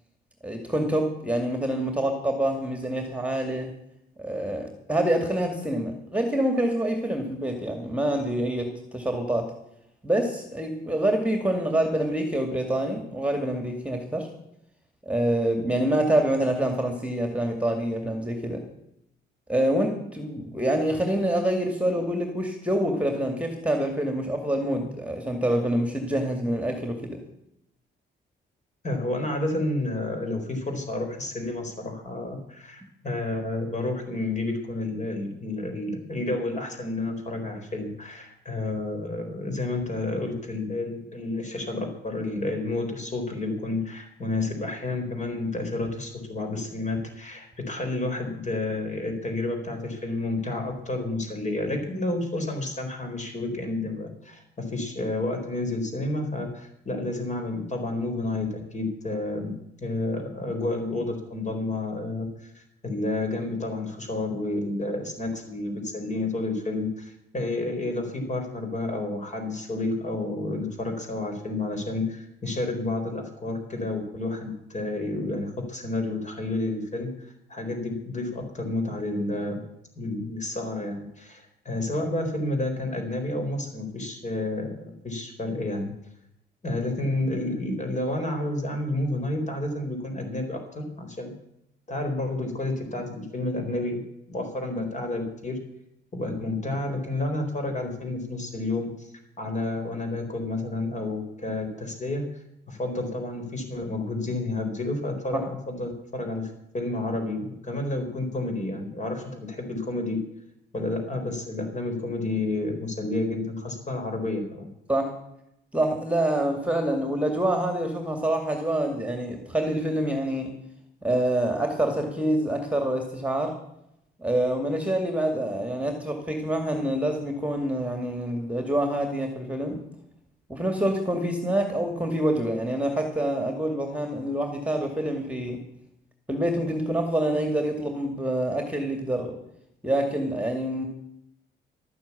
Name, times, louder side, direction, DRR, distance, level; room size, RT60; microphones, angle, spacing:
voice 1, 0.4-3.7 4.2-9.5 10.0-14.3 15.1-18.6 19.5-27.2 105.3-105.4 114.9-115.1 115.7-120.5 121.0-123.5 124.2-129.8 130.5-135.6 136.3-139.4 139.8-140.9, right 1 dB, 5° right, 4 dB, 2.3 m, -26 dB
voice 2, 28.8-59.5 59.8-79.6 80.0-85.9 86.6-91.3 91.9-94.0 94.3-95.6 96.1-99.1 99.4-102.2 102.7-110.2 110.7-114.7, left 2 dB, 35° left, 4 dB, 4.3 m, -30 dB
12.5 x 9.4 x 8.4 m, 0.80 s
cardioid pair, 90°, 20 cm